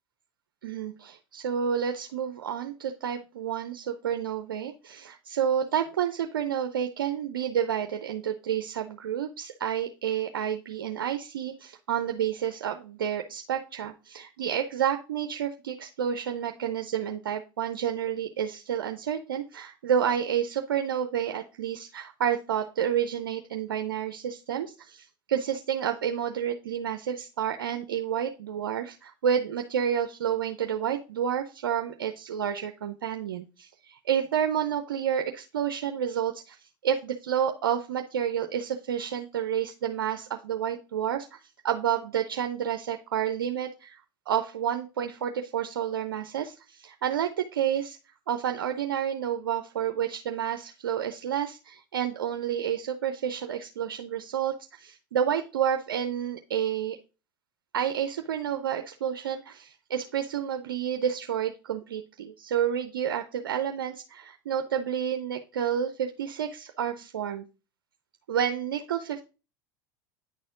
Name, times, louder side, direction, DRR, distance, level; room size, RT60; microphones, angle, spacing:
voice 1, 0.6-41.4 41.6-44.0 44.3-48.0 48.3-57.0 57.7-67.5 68.3-69.2, right 9 dB, 85° right, 5 dB, 0.6 m, -30 dB
9.3 x 4.2 x 3.6 m, 0.31 s
hypercardioid pair, 85°, 12 cm